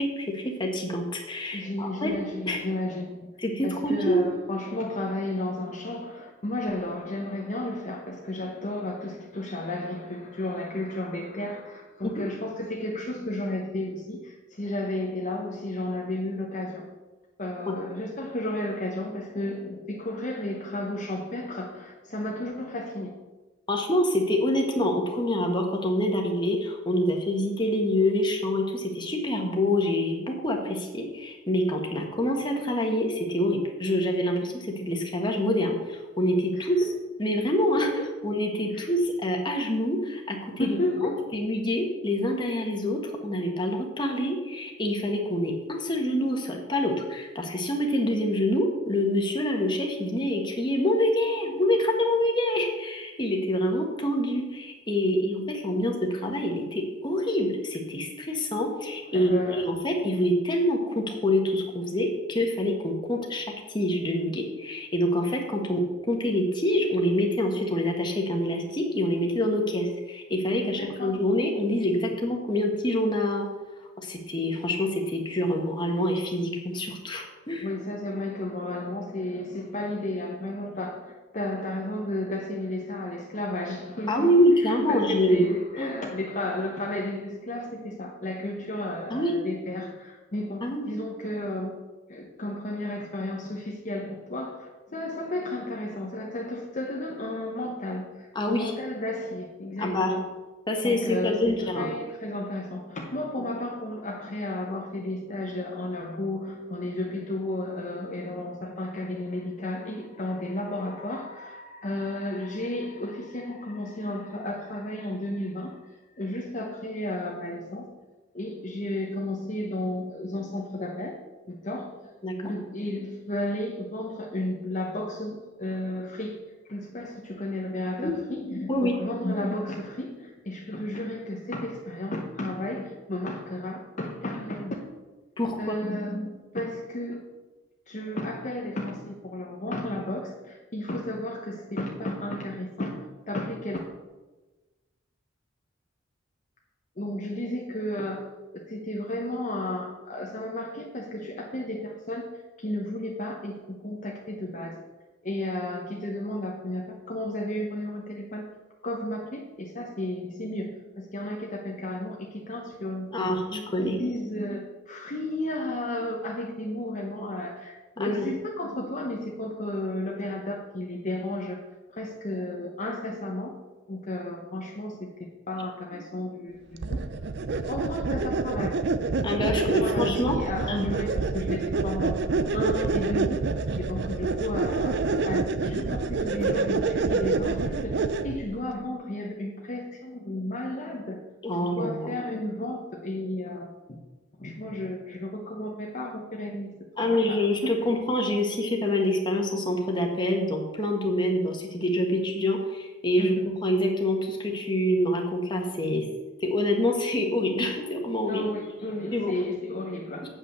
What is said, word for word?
très, très fatigante. En fait, J'imagine, j'imagine. c'était Parce trop que, bien. heu, franchement, travailler dans un champ, moi j'adore, j'aimerais bien le faire parce que j'adore, heu, tout ce qui touche à l'agriculture, la culture des terres. Donc, heu, je Mmh. pense que c'est quelque chose que j'aurais fait aussi, si j'avais été là ou si j'en avais eu l'occasion. Ouais. Heu, j'espère que j'aurai l'occasion parce que découvrir les travaux champêtres, ça m'a toujours fascinée. Franchement, c'était honnêtement, au premier abord, quand on venait d'arriver, on nous a fait visiter les lieux, les champs et tout, c'était super beau, j'ai beaucoup apprécié. Mais quand on a commencé à travailler, c'était horrible. Je j'avais l'impression que c'était de l'esclavage moderne. On était tous, mais vraiment, hein, on était tous, heu, à genoux, à côté de plantes et muguets, les uns derrière les autres. On n'avait pas le droit de parler et il fallait qu'on ait un seul genou au sol, pas l'autre. Parce que si on mettait le deuxième genou, le monsieur là, le chef, il venait et criait: «Mon muguet! Vous m'écrasez mon muguet!» Il était vraiment tendu et et en fait, l'ambiance de travail, elle était horrible. C'était stressant et et en fait, il voulait tellement contrôler tout ce qu'on faisait qu'il fallait qu'on compte chaque tige de muguet et donc en fait, quand on comptait les tiges, on les mettait ensuite on les attachait avec un élastique et on les mettait dans nos caisses et il fallait qu'à chaque fin de D'accord. journée, on dise exactement combien de tiges on a. Oh, c'était franchement, c'était dur moralement et physiquement surtout. Oui, ça, c'est vrai que moralement, c'est c'est pas l'idéal. Vraiment, tu as tu as tu as raison de d'assimiler ça à l'esclavage. Ah oui, oui, clairement, Parce que je c'est les tra le travail des esclaves, c'était ça, la culture, ah heu, oui, des terres. Mais bon, ah oui. disons que, heu, comme première expérience officielle pour toi, ça ça peut être intéressant. Ça ça te ça te donne un mental, Ah un oui. mental d'acier, Ah bah, exactement. ça c'est Donc, c'est le heu, cas de c'est le dire, hein. très, très intéressant. Moi, pour ma part, pour après avoir fait des stages en labo, dans les hôpitaux, heu et dans certains cabinets médicaux et dans des laboratoires, heu, j'ai officiellement commencé un tra à travailler en deux mille vingt, juste après, heu, ma licence et j'ai commencé dans un centre d'appel, d'accord? D'accord. Le Il fallait vendre une la box, heu, Free. Je ne sais pas si tu connais l'opérateur Oui, Free? oui, Donc oui. vendre la box Free et je peux te jurer que cette expérience de travail me marquera éternellement. Pourquoi? Heu, Parce que tu appelles les Français pour leur vendre la box. Il faut savoir que c'était pas intéressant. Tu appelais quel Donc je disais que, heu, c'était vraiment un heu, ça m'a marqué parce que tu appelles des personnes qui ne voulaient pas être contactées de base et heu, qui te demandent la première fois: «Comment vous avez eu mon numéro de téléphone? Pourquoi vous m'appelez?» Et ça, c'est c'est mieux parce qu'il y en a qui t'appellent carrément et qui t'insultent, Ah, je qui qui connais. disent, heu: «Free», heu, avec des mots vraiment, heu, Ah heu, c'est oui. pas contre toi, mais c'est contre, heu, l'opérateur qui les dérange presque, heu, incessamment. Donc, heu, franchement, c'était pas intéressant du du tout. Au moins ça s'apprend la vie. Ah bah, Ça je co s'apprend la franchement, vie à endurer parce que je l'ai fait pendant un an et demi et donc du coup, heu, bah, tu dois suivre les objectifs et les ordres et tu dois vendre. Il y a une pression de malade. Tu oh là dois là. faire une vente et heu, franchement je je le recommanderais pas à mon pire ennemi ce Ah mais travail-là. je je te comprends, j'ai aussi fait pas mal d'expériences en centre d'appel dans plein de domaines. Bon, c'était des jobs étudiants et je Mmh. comprends exactement tout ce que tu me racontes là. C'est c'est honnêtement, c'est horrible. C'est vraiment Ah horrible. oui, oui, Mais bon. c'est c'est horrible.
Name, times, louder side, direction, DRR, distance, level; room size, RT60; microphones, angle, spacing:
voice 1, 0.0-2.2 2.5-2.6 3.4-4.2 12.0-12.1 17.7-17.8 23.7-36.8 37.2-37.9 38.2-73.5 74.0-77.7 84.1-85.4 85.8-86.0 89.1-89.3 90.6-90.9 98.3-98.7 99.8-100.1 100.7-101.9 122.2-122.5 128.0-128.1 128.7-128.9 135.4-135.8 163.1-164.0 168.0-168.3 179.2-180.4 180.7-180.8 191.4-192.1 197.0-206.0 206.4-208.4 209.1-209.3, left 1 dB, 25° left, 2 dB, 1.5 m, -26 dB
voice 2, 1.5-3.1 3.6-16.9 17.4-23.1 36.5-36.9 38.7-38.9 40.6-41.3 59.1-59.6 70.6-71.1 77.6-91.8 92.1-100.2 100.8-117.9 118.3-121.2 121.5-122.0 122.4-126.4 126.7-134.8 135.6-137.2 137.9-143.8 147.0-148.2 148.5-152.3 152.6-154.8 155.2-158.4 158.8-163.1 163.5-171.6 171.9-173.5 173.9-175.1 175.5-177.0 177.7-178.8 179.3-182.2 182.5-183.4 183.8-185.0 185.2-191.2 191.6-194.0 194.4-197.4 197.6-197.9 203.2-203.5 205.9-206.0 208.3-210.3, left 1 dB, 40° left, -1 dB, 0.9 m, -33 dB
sound 1, 176.8-188.5, right 3 dB, 60° right, 0.5 m, -27 dB
8.5 x 5.4 x 6.9 m, 1.2 s
head